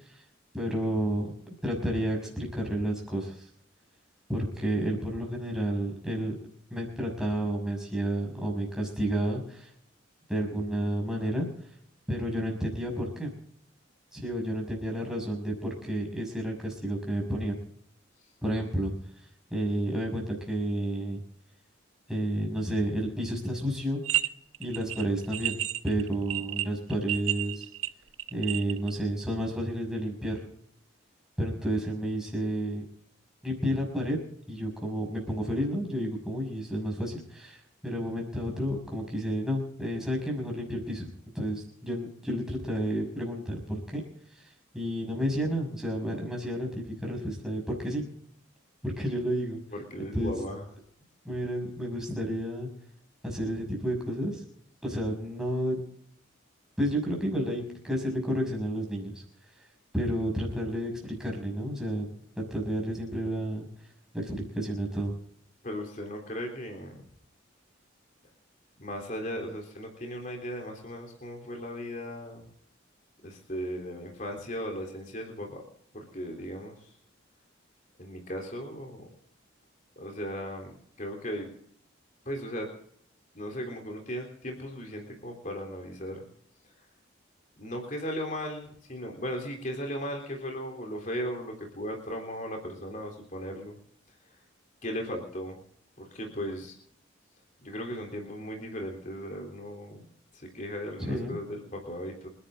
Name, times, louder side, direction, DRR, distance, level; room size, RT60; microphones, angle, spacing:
voice 1, 0.5-1.3 1.6-3.5 4.3-6.3 6.7-9.7 10.3-11.5 12.1-13.3 14.1-17.5 18.4-18.9 19.5-21.2 22.1-24.0 24.6-27.7 28.3-30.4 31.4-32.8 33.4-34.2 34.5-41.1 41.3-44.0 44.4-44.5 44.7-48.0 48.8-49.6 50.0-50.4 51.2-52.7 53.2-54.4 54.8-55.8 56.8-59.2 59.9-62.1 62.4-63.7 64.1-65.2 101.0-101.4, right 1 dB, 5° right, -1 dB, 6.3 m, -31 dB
sound 1, 24.0-24.3 24.5-28.9, right 13 dB, 85° right, 0.9 m, -31 dB
voice 2, 49.7-50.7 65.6-67.0 68.8-72.5 73.2-75.6 75.9-76.9 78.0-79.1 80.0-81.5 82.3-82.7 83.3-86.2 87.6-93.8 94.8-95.6 96.0-96.7 97.6-100.0 100.3-102.3, equal, 40° left, 1 dB, 3.6 m, -37 dB
28.5 x 11.0 x 3.9 m, 0.64 s
head